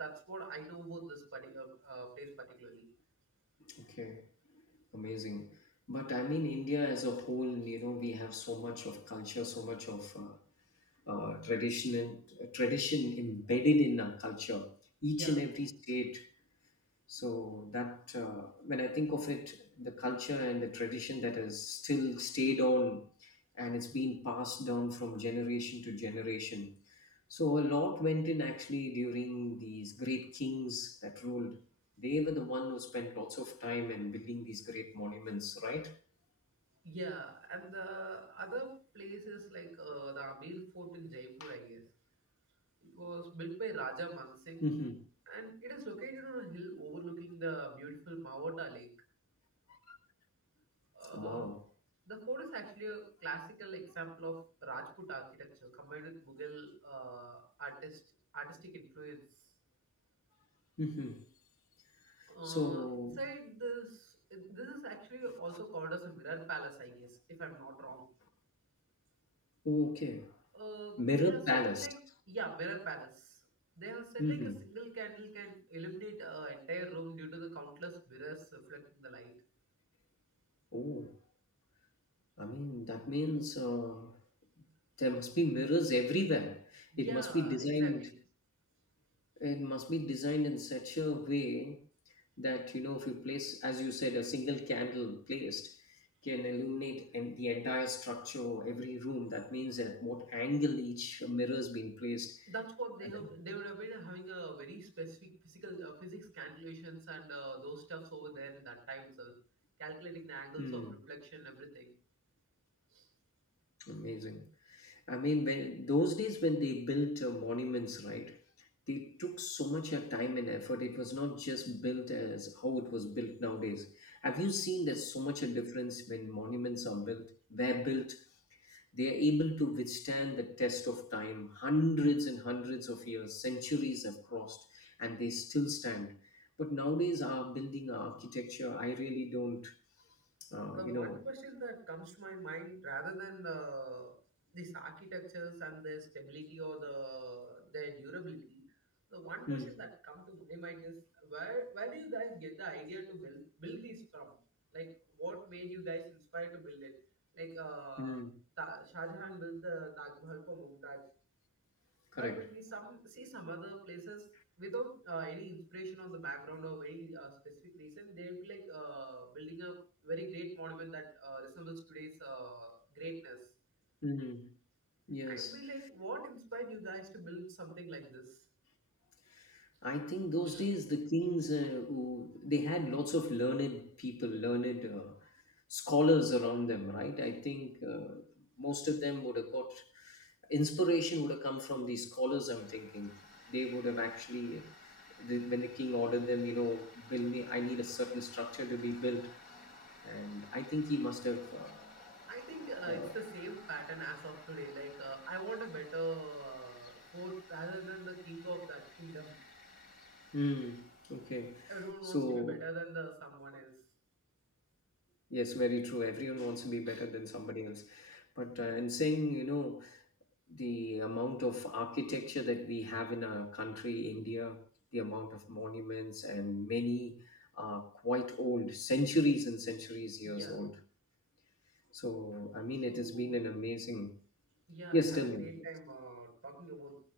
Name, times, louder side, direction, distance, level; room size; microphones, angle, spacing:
voice 1, 0.0-2.8 15.1-15.4 36.8-41.8 42.8-44.9 45.3-48.9 50.9-51.5 52.1-58.0 58.3-59.2 62.3-68.0 70.5-72.0 72.3-73.4 73.8-79.3 86.9-88.1 102.5-109.3 109.8-111.9 112.9-113.1 140.7-144.1 144.5-148.6 149.1-154.3 154.7-156.9 157.3-158.2 158.6-161.0 162.1-164.2 164.6-173.4 175.3-178.4 180.4-180.6 202.3-209.4 211.7-213.7 216.9-217.0 230.2-230.7 232.9-233.4 234.7-237.0, right 3 dB, 65° right, 5.4 m, -44 dB
voice 2, 3.7-4.2 4.9-5.6 5.9-10.4 11.1-14.7 15.0-16.3 17.1-31.6 32.0-36.0 41.4-41.5 44.6-45.0 49.7-50.0 51.1-51.6 60.8-61.2 62.4-63.2 69.6-70.3 71.0-71.9 74.2-74.6 80.7-81.1 82.4-84.2 85.0-88.1 89.4-91.8 92.4-95.8 96.2-102.5 103.0-103.1 110.6-110.9 113.8-114.4 114.7-118.4 118.9-128.2 128.7-139.7 140.4-141.2 149.5-149.7 158.0-158.3 162.1-162.4 174.0-174.5 175.1-175.6 179.3-185.3 185.7-188.2 188.6-193.1 193.5-194.9 195.2-199.3 200.0-201.8 202.9-203.1 210.3-211.7 212.0-212.6 215.3-220.0 220.5-224.6 224.9-230.7 231.9-234.2 234.9-235.7, left 1 dB, 90° left, 2.1 m, -35 dB
Tools, 192.6-211.9, left 2 dB, 45° left, 6.0 m, -56 dB
20.0 x 19.0 x 2.6 m
head